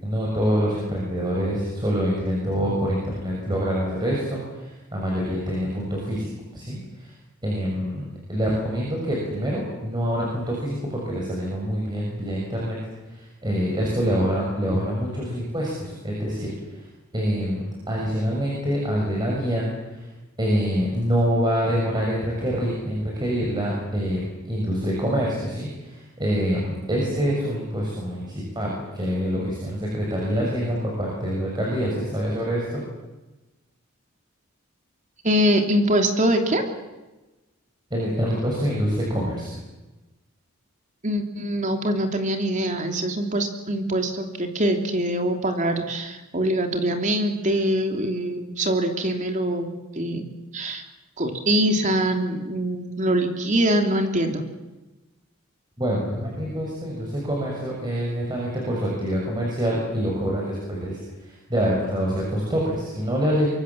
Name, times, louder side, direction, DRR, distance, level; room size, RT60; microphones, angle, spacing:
voice 1, 0.0-7.1 7.4-8.0 8.3-12.8 13.1-16.8 17.1-20.1 20.4-32.8 37.9-39.6 55.8-63.5, equal, 20° right, -3 dB, 6.6 m, -26 dB
voice 2, 35.2-36.6 41.0-50.2 50.5-50.8 51.2-54.4, right 1 dB, 35° right, 5 dB, 3.1 m, -23 dB
24.5 x 24.0 x 7.4 m, 1.1 s
head